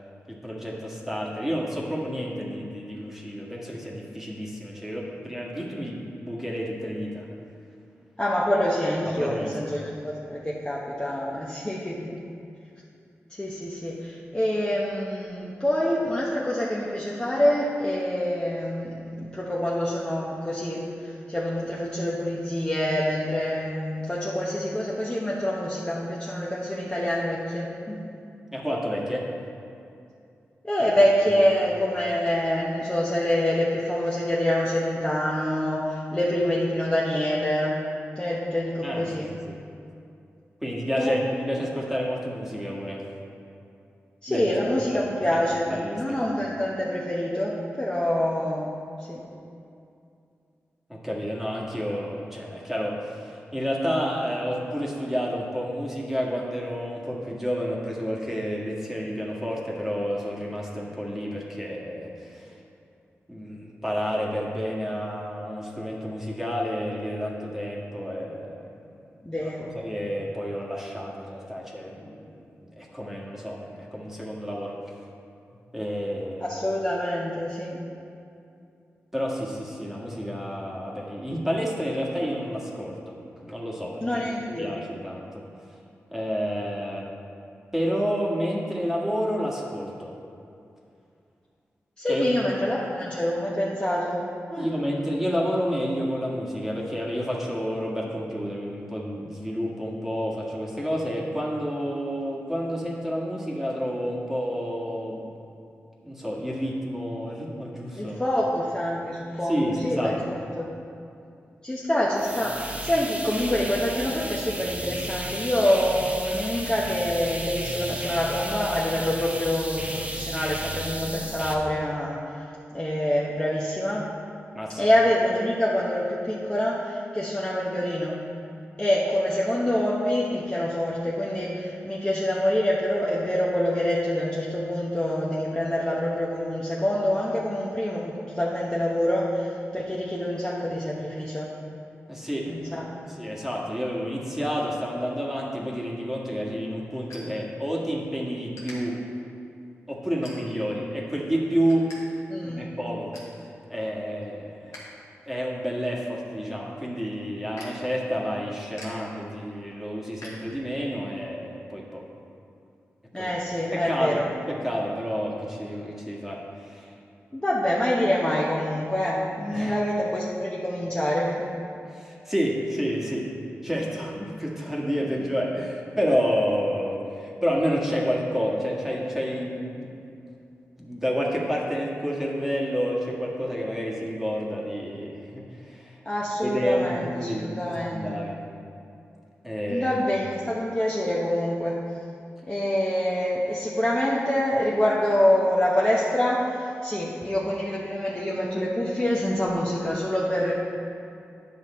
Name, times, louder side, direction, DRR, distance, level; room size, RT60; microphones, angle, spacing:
voice 1, 0.4-7.2 9.2-9.5 9.8-9.9 28.5-29.2 38.8-39.6 40.6-43.0 44.3-44.4 44.9-45.0 45.3-45.4 45.7-46.2 50.9-62.5 63.3-68.7 69.4-69.5 69.8-72.2 72.8-74.7 75.7-76.6 79.1-83.2 83.4-84.0 84.6-85.3 86.1-87.1 87.7-90.2 92.1-92.3 94.6-105.3 106.0-108.2 109.5-110.1 124.5-124.9 142.1-142.5 143.1-149.0 149.9-151.9 152.4-153.1 153.7-154.8 155.3-162.0 163.2-163.3 163.7-164.2 164.5-166.9 169.5-169.8 171.9-173.3 173.6-179.9 180.8-186.0 186.4-188.4 189.4-189.9, equal, 5° right, -4 dB, 1.6 m, -29 dB
voice 2, 8.2-12.2 13.4-28.1 30.6-37.8 38.1-39.3 41.0-41.2 44.2-48.7 49.0-49.2 69.2-69.7 76.4-77.8 84.0-84.7 92.0-94.7 108.0-110.7 111.6-122.5 122.7-124.0 124.8-128.2 128.8-141.5 142.5-143.2 152.3-152.7 163.1-164.3 167.3-171.6 186.0-188.0 189.7-191.8 192.5-200.5, left 1 dB, 20° left, -6 dB, 1.1 m, -26 dB
sound 1, 112.2-121.5, right 1 dB, 25° right, 0.9 m, -34 dB
sound 2, 147.1-148.0 148.5-148.8 149.3-149.6 150.2-150.8 151.2-152.0 152.3-152.4 152.7-153.4 153.8-154.9 155.2-161.0, left 1 dB, 90° left, 1.6 m, -47 dB
8.9 x 5.6 x 4.3 m, 2.5 s
cardioid pair, 40°, 5 cm